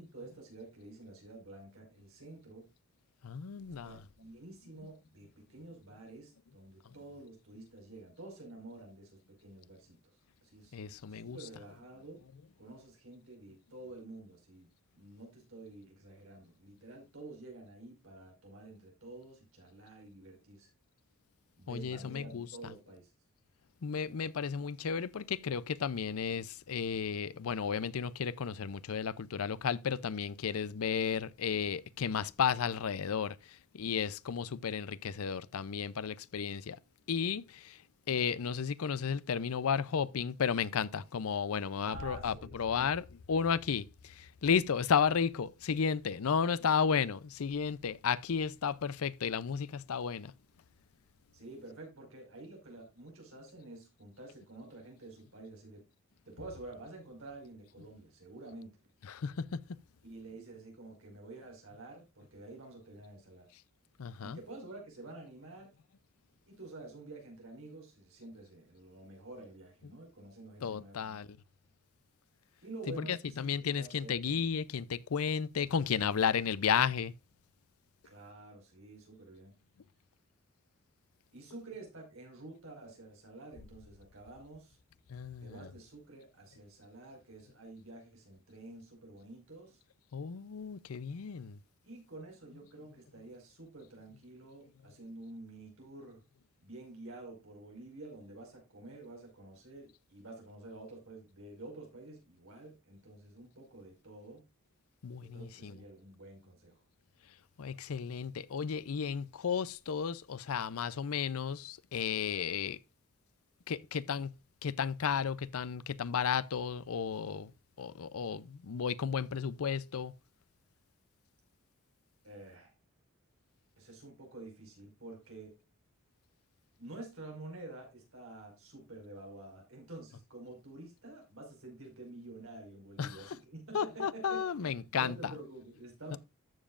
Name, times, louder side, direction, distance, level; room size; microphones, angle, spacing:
voice 1, 0.0-2.7 3.8-10.1 10.4-10.8 11.1-12.2 12.6-14.7 15.0-20.7 21.6-23.1 41.8-42.9 51.3-55.9 56.2-58.7 60.0-63.5 64.2-65.7 66.5-71.0 72.6-73.4 73.6-74.3 78.0-79.5 81.3-84.8 85.4-89.8 91.8-96.2 96.6-104.5 105.2-106.8 122.2-122.7 123.8-125.6 126.8-134.4 134.8-136.2, right 2 dB, 65° right, 5.1 m, -49 dB
voice 2, 3.2-4.0 10.7-11.4 21.7-22.5 23.8-36.8 37.1-37.8 38.1-50.3 59.1-59.6 64.0-64.4 70.6-71.3 72.9-77.1 85.1-85.6 90.1-91.6 105.0-105.8 107.6-112.8 113.7-114.3 114.6-117.5 117.8-120.1 133.0-133.4 133.7-135.3 136.1-136.2, left 6 dB, 75° left, 0.5 m, -33 dB
13.5 x 7.4 x 2.4 m
head